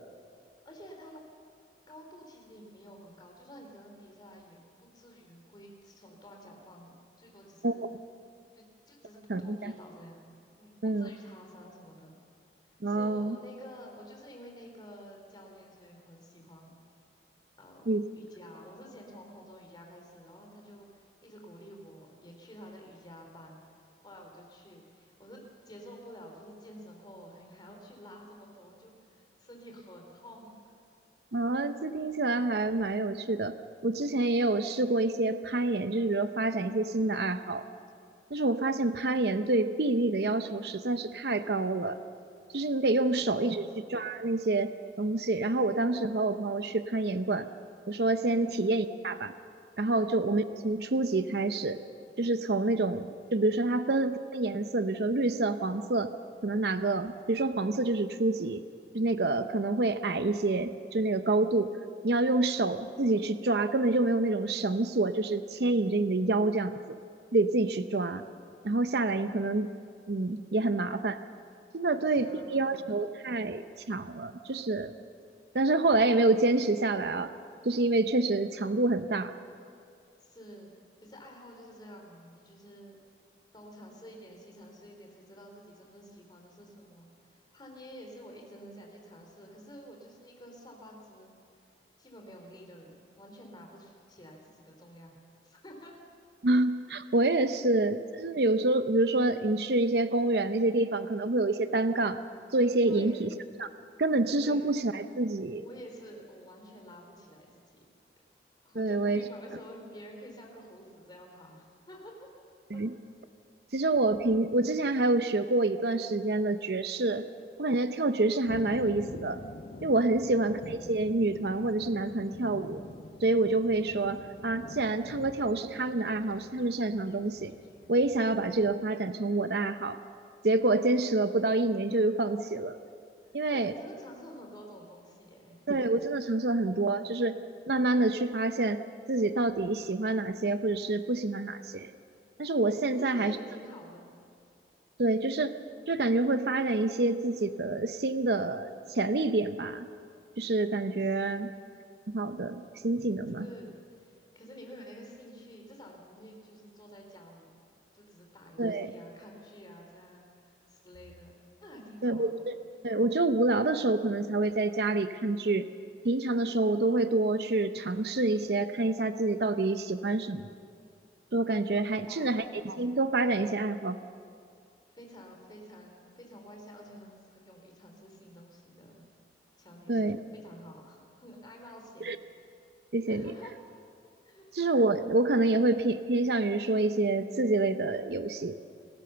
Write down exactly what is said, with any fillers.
而且它高度其实也没有很高，就算你可能跌下来，也不至于会手断脚断的，最多只是就就只是普通跌倒这样，不至于擦伤什么的。所以我那个我就是因为那个教练，所以很喜欢呃瑜伽。我是先从空中瑜伽开始，然后他就一直鼓励我，也去他的瑜伽班。后来我就去，我是接受不了，就是健身后还还要去拉这么多，就身体很痛。啊，这听起来还蛮有趣的。我之前也有试过一些攀岩，就是比如发展一些新的爱好，但是我发现攀岩对臂力的要求实在是太高了，就是你得用手一直去抓那些东西。然后我当时和我朋友去攀岩馆，我说先体验一下吧，然后就我们从初级开始，就是从那种，就比如说它分分颜色，比如说绿色、黄色，可能哪个，比如说黄色就是初级。就那个可能会矮一些，就那个高度，你要用手自己去抓，根本就没有那种绳索，就是牵引着你的腰这样子，得自己去抓，然后下来你可能嗯也很麻烦，真的对臂力要求太强了，就是，但是后来也没有坚持下来啊，就是因为确实强度很大。是，有些爱好就是这样，你就是东尝试一点，西尝试一点，才知道自己真正喜欢的是什么。攀岩也是我一直很想去尝试，可是我就是一个上半肢基本没有力的人，完全拿不起来自己的重量。我也是，就是有时候，比如说你去一些公园那些地方，可能会有一些单杠，做一些引体向对，上，根本支撑不起来自己。我也是，我完全拉不起来自己，好对，像我也是。平常的时候别人可以像个猴子这样爬。其实我平我之前还有学过一段时间的爵士，我感觉跳爵士还蛮有意思的，因为我很喜欢看一些女团或者是男团跳舞，所以我就会说啊，既然唱歌跳舞是他们的爱好，是他们擅长的东西，我也想要把这个发展成我的爱好。结果坚持了不到一年就又放弃了，因哎，你真的为尝试很多种东西耶。对，我真的尝试了很多，就是慢慢的去发现自己到底喜欢哪些，或者是不喜欢哪些。但是我现在还是。这也是挺好的。对，就是就感觉会发展一些自己的新的潜力点吧，就是感觉挺好的新技能嘛。是，可是你会有那个兴趣，至少你不会就是坐在家里，就只是打游戏对啊、看剧啊这样之类的，那还挺对，我好的。对我就无聊的时候可能才会在家里看剧，平常的时候我都会多去尝试一些，看一下自己到底喜欢什么，就感觉还趁着哇，还年轻，多发展一些爱好。非常非常非常外向，而且很很勇于尝试新东西的小女生，对，非常好，很爱冒险。谢谢你。就是我我可能也会偏偏向于说一些刺激类的游戏，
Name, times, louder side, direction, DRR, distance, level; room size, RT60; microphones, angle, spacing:
voice 1, 0.7-1.2 1.9-6.9 7.2-7.9 8.5-10.3 10.6-12.1 12.9-16.8 17.6-17.8 18.1-20.9 21.2-23.6 24.0-30.6 43.0-43.8 48.3-48.6 49.9-50.1 53.7-53.8 69.2-69.4 71.8-72.8 80.2-80.7 81.0-83.0 83.5-91.3 92.0-96.0 97.6-97.7 102.8-103.2 104.4-104.6 105.5-107.8 108.6-112.3 112.7-112.8 133.2-135.6 142.8-144.2 151.2-151.5 153.4-157.5 157.9-161.4 161.6-162.4 171.9-172.4 174.9-179.0 179.6-182.1 183.1-183.6 184.2-184.5, equal, 25° left, 1 dB, 3.5 m, -50 dB
voice 2, 9.3-9.7 10.8-11.1 12.8-13.4 17.9-18.1 31.3-33.6 33.8-37.6 38.3-42.0 42.5-44.7 45.0-47.5 47.9-49.3 49.8-51.8 52.2-56.1 56.4-58.6 58.9-61.7 62.0-66.8 67.3-68.2 68.6-69.7 70.1-71.2 71.7-73.6 73.9-74.9 75.5-77.3 77.6-79.3 96.4-102.2 102.5-103.3 103.6-103.7 104.0-105.6 108.8-109.2 112.7-112.9 113.7-117.3 117.6-119.4 119.8-122.8 123.2-127.5 127.9-130.0 130.4-132.8 133.3-133.7 135.7-137.4 137.7-138.8 139.1-141.9 142.4-143.4 145.0-145.6 145.9-149.9 150.4-151.5 152.1-153.5 158.6-158.9 162.0-162.5 162.8-165.7 166.0-170.5 171.3-174.0 179.9-180.2 182.0-182.2 182.9-183.3 184.5-188.5, right 2 dB, 60° right, 10 dB, 0.7 m, -27 dB
sound 1, 118.5-128.7, left 2 dB, 55° left, 0.9 m, -47 dB
29.0 x 14.0 x 6.8 m, 2.3 s
head